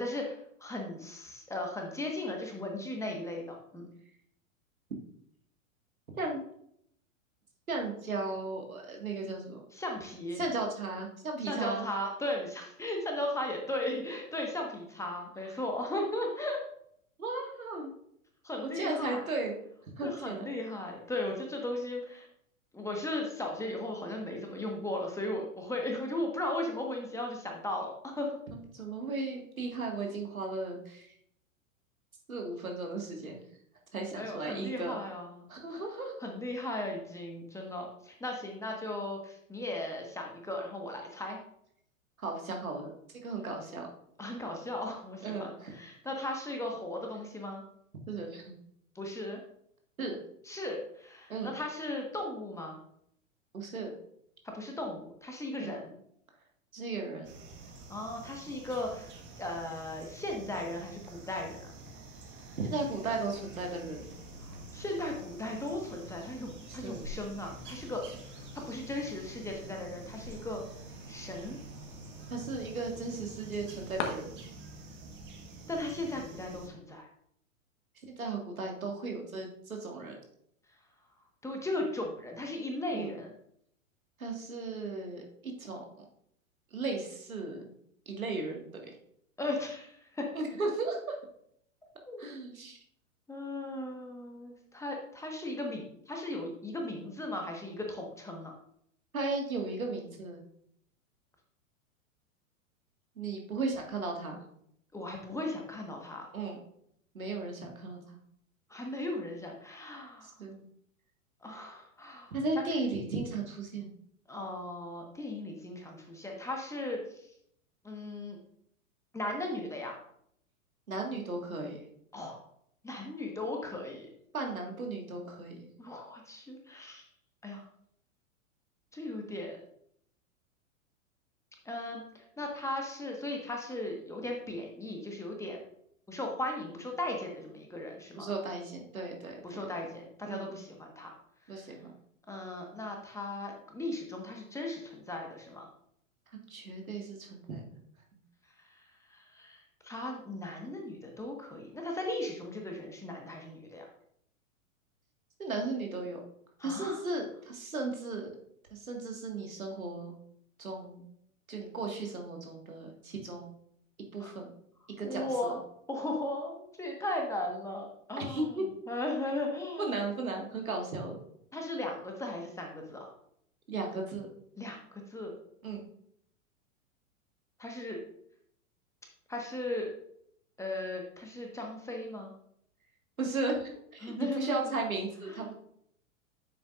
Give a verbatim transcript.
这是很呃很接近了，就是文具那一类的，嗯。像橡胶呃那个叫什么？橡皮。橡胶擦，橡皮擦。橡胶擦，对，橡胶擦也对，对，橡皮擦，没错。哇，很厉害，才对，很厉害。对，我觉得这东西。我是小学以后好像没怎么用过了，所以我我会，我觉得我不知道为什么莫名其妙就想到了。怎么会厉害？我已经花了四五分钟的时间才想出来一个。很厉害啊，很厉害啊，已经真的。那行，那就你也想一个，然后我来猜。好，想好了，这个很搞笑。很搞笑，我喜欢。嗯、那它是一个活的东西吗？是。不是。是。是。嗯、那它是动物吗？不是，它不是动物，它是一个人。是一个人。哦，他是一个呃现代人还是古代人啊？现在古代都存在的人。现代古代都存在，它永它永生啊，它是个，它不是真实世界存在的人，它是一个神。它是一个真实世界存在的人，但它现在古代都存在。现在和古代都会有这这种人。都这种人，他是一类人，他是一种类似一类人，对。呃，嗯，他他是一个名，他是有一个名字吗？还是一个统称啊？他有一个名字，你不会想看到他，我还不会想看到他。嗯，没有人想看到他，还没有人想，是。啊，他在电影里经常出现。哦、呃，电影里经常出现。他是，嗯，男的女的呀？男女都可以。哦，男女都可以。半男不女都可以。我去，哎呀，这有点，嗯、呃，那他是，所以他是有点贬义，就是有点不受欢迎、不受待见的这么一个人，是吗？不受待见，对对。不受待见，大家都不喜欢他。不喜欢。嗯，那它历史中它是真实存在的，是吗？它绝对是存在的。他男的女的都可以，那他在历史中这个人是男的还是女的呀？是男是女都有。他甚至、啊、他甚至他甚至是你生活中，就你过去生活中的其中一部分，一个角色。哇，这也太难了。不难不难，很搞笑的。它是两个字还是三个字啊？两个字。两个字。嗯。他是，他是，呃，他是张飞吗？不是，你不需要猜名字，他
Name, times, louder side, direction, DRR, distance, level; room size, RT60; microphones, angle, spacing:
voice 1, 0.0-3.9 9.7-10.4 11.4-16.6 18.4-19.3 20.0-22.3 22.7-28.3 34.2-35.4 35.7-41.4 44.2-47.6 48.9-49.4 50.4-52.8 54.5-56.0 57.9-59.1 59.4-61.7 64.5-68.0 68.7-70.6 71.1-71.6 75.7-77.1 81.4-83.3 89.4-90.2 92.0-92.4 93.3-98.5 104.9-106.3 108.7-110.3 111.4-112.3 114.3-117.3 117.8-118.4 119.1-120.0 122.1-122.4 122.8-124.1 125.8-127.0 127.4-127.6 128.9-129.6 131.6-135.6 136.1-138.3 139.4-141.1 142.3-145.7 148.6-148.8 149.1-153.9 156.6-157.0 164.2-164.3 165.0-165.6 165.9-170.0 171.5-173.1 174.6-175.3 177.6-178.0 179.3-179.9 180.6-182.3 184.0-184.7 185.3-185.4, left 1 dB, 5° left, 1 dB, 1.3 m, -37 dB
voice 2, 7.7-9.6 10.4-11.8 17.2-17.9 18.8-19.6 20.0-20.5 28.7-31.1 32.3-33.4 33.9-35.0 35.5-36.1 42.2-43.9 45.2-45.7 48.1-48.5 50.0-50.2 51.3-51.5 53.5-53.9 55.6-55.7 56.7-57.3 62.6-64.1 66.7-67.0 72.3-74.4 78.1-80.1 82.9-83.1 84.2-85.8 86.7-87.6 88.1-88.7 90.3-91.2 92.2-92.8 99.1-100.4 103.2-104.4 106.3-106.6 107.1-108.2 110.2-110.6 112.3-113.9 120.9-121.8 124.3-125.7 138.1-139.6 140.2-140.5 141.5-141.9 146.5-147.7 155.4-156.2 156.6-158.3 158.7-160.2 160.6-161.1 161.5-163.5 164.1-164.5 165.0-165.6 168.2-168.7 169.8-171.1 173.7-174.3 175.6-175.8 183.2-185.5, right 3 dB, 85° right, 1 dB, 1.9 m, -36 dB
sound 1, 57.2-76.7, right 2 dB, 25° right, 1.3 m, -48 dB
sound 2, 62.8-74.0, left 6 dB, 55° left, 1.5 m, -49 dB
9.4 x 7.6 x 2.5 m, 0.70 s
figure-of-eight pair, 105°, 41 cm